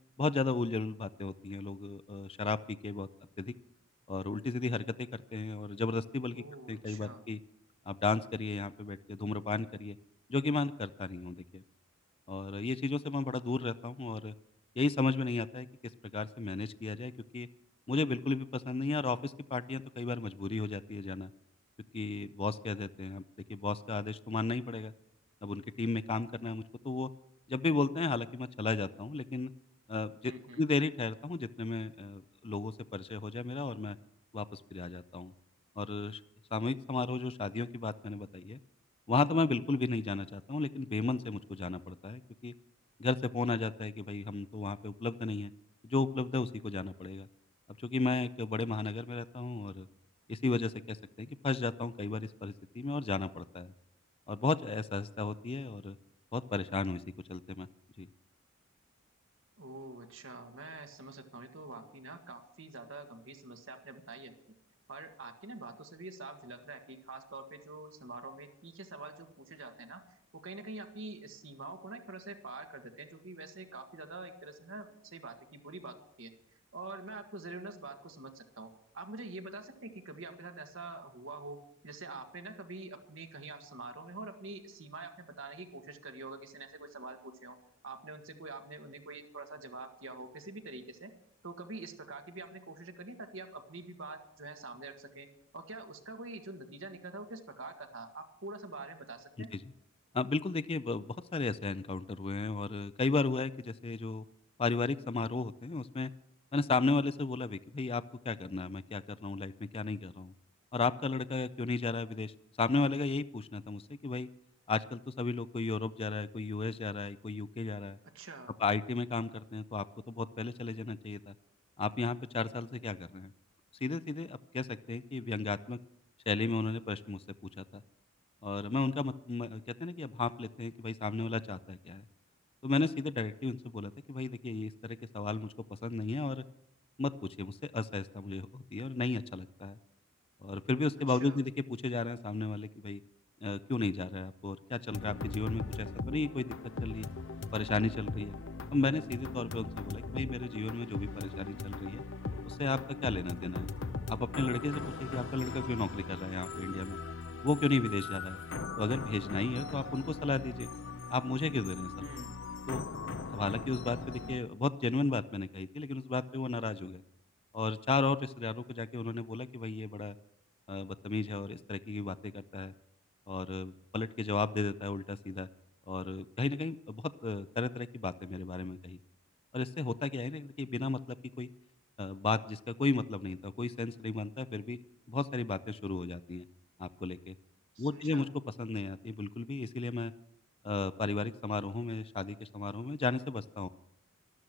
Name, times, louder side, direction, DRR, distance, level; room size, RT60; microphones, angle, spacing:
voice 1, 0.2-3.1 3.4-3.5 4.1-7.4 7.9-10.0 10.3-11.6 12.3-14.3 14.8-15.7 16.1-17.5 17.9-21.3 21.9-23.2 23.5-24.9 25.4-27.1 27.5-29.5 29.9-34.0 34.3-35.3 35.8-36.2 36.5-38.6 39.1-42.5 43.0-45.5 45.8-47.3 47.8-49.9 50.3-53.7 54.3-56.0 56.3-57.0 57.3-57.7 58.0-58.1 99.5-99.6 100.1-104.2 104.6-106.1 106.5-110.3 110.7-112.3 112.6-114.3 114.7-118.0 118.6-121.3 121.8-123.3 123.8-125.8 126.3-127.8 128.4-132.0 132.6-135.5 135.8-136.4 137.0-139.8 140.4-143.0 143.4-146.5 146.8-147.1 147.5-148.4 148.7-152.0 152.5-153.7 154.1-157.0 157.4-158.4 158.8-160.7 161.1-162.1 162.7-162.8 163.3-167.0 167.5-170.1 170.7-172.7 173.3-175.5 175.9-179.0 179.5-181.5 182.0-184.8 185.1-186.4 186.8-187.3 187.8-188.3 188.6-190.1 190.6-193.7, left 3 dB, 30° left, 16 dB, 0.4 m, -34 dB
voice 2, 6.3-7.2 30.2-30.6 59.6-64.3 64.9-70.0 70.4-76.3 76.7-78.7 78.9-81.6 81.8-87.6 87.8-91.1 91.4-95.3 95.5-99.5 118.1-118.5 141.1-141.4 162.0-162.4 187.7-188.3, right 3 dB, 65° right, 6 dB, 1.7 m, -46 dB
sound 1, 144.9-164.4, left 4 dB, 60° left, 0.7 m, -40 dB
13.0 x 13.0 x 6.1 m, 0.76 s
head